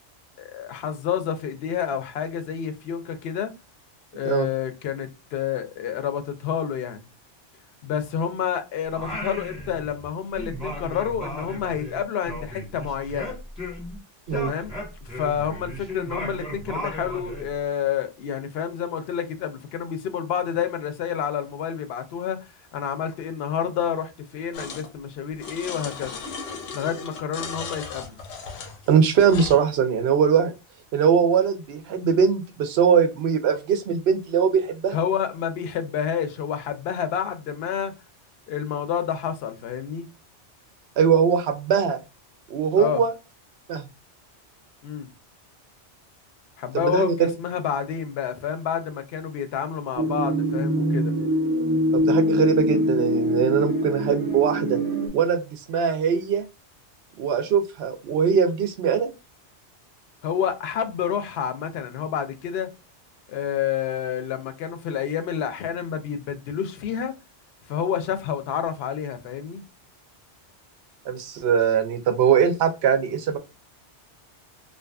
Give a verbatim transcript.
حظاظة في ايديها او حاجة زي فيونكة كده. اه. آه، كانت آه، ربطتها له يعني. بس هما آه، ربطتها له امتى؟ لما هما الاتنين قرروا ان هما هيتقابلوا عند حتة معينة. مم. تمام. فهم الفكرة ان هما الاتنين كانوا بيحاولوا آه، يعني فاهم زي ما قلت لك يتقابلوا، فكانوا بيسيبوا لبعض دايما رسائل على الموبايل بيبعتوها: انا عملت ايه النهارده، رحت فين، اجازت مشاوير ايه، وهكذا، لغايه ما قرروا ان هما يتقابلوا. انا مش فاهم بصراحة ثانية، يعني هو الواحد، يعني هو ولد بيحب بنت، بس هو يب- يبقى في جسم البنت اللي هو بيحبها. هو ما بيحبهاش، هو حبها بعد ما الموضوع ده حصل، فاهمني؟ ايوه هو حبها اه. وهو فاهم. امم حبها طب ما ده وهو حاجة في غريبة. جسمها بعدين بقى، فاهم؟ بعد ما كانوا بيتعاملوا مع بعض، فاهم؟ وكده. طب ده حاجة غريبة جدا، يعني لان انا ممكن احب واحدة وانا في جسمها هي، واشوفها وهي في جسمي انا. هو حب روحها عامة، يعني هو بعد كده آه لما كانوا في الأيام اللي أحيانا ما بيتبدلوش فيها، فهو شافها واتعرف عليها، فاهمني؟ بس آه، يعني طب هو ايه الحبكة، يعني ايه سبب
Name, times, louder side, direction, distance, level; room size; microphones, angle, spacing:
voice 1, 0.4-3.5 4.1-7.0 7.8-13.4 14.3-14.7 15.1-22.4 22.7-26.2 26.7-28.2 34.9-37.9 38.5-40.1 42.8-43.0 44.8-45.1 46.6-51.1 60.2-62.7 63.3-67.1 67.7-69.6, left 8 dB, 65° left, 0.7 m, -29 dB
Singing, 8.9-10.1 10.3-14.0 14.3-17.5, equal, ahead, 1.0 m, -35 dB
sound 1, 24.5-24.9 25.4-29.6, left 4 dB, 85° left, 1.0 m, -36 dB
voice 2, 28.9-30.5 30.9-35.0 41.0-42.0 42.5-43.1 43.7-43.8 46.7-47.3 51.9-54.8 55.1-56.4 57.2-59.1 71.1-73.4, right 7 dB, 65° right, 0.8 m, -21 dB
Mystic Minimalistic Loop, 50.0-55.1, equal, 25° right, 0.5 m, -23 dB
2.5 x 2.5 x 2.3 m
omnidirectional pair, 1.2 m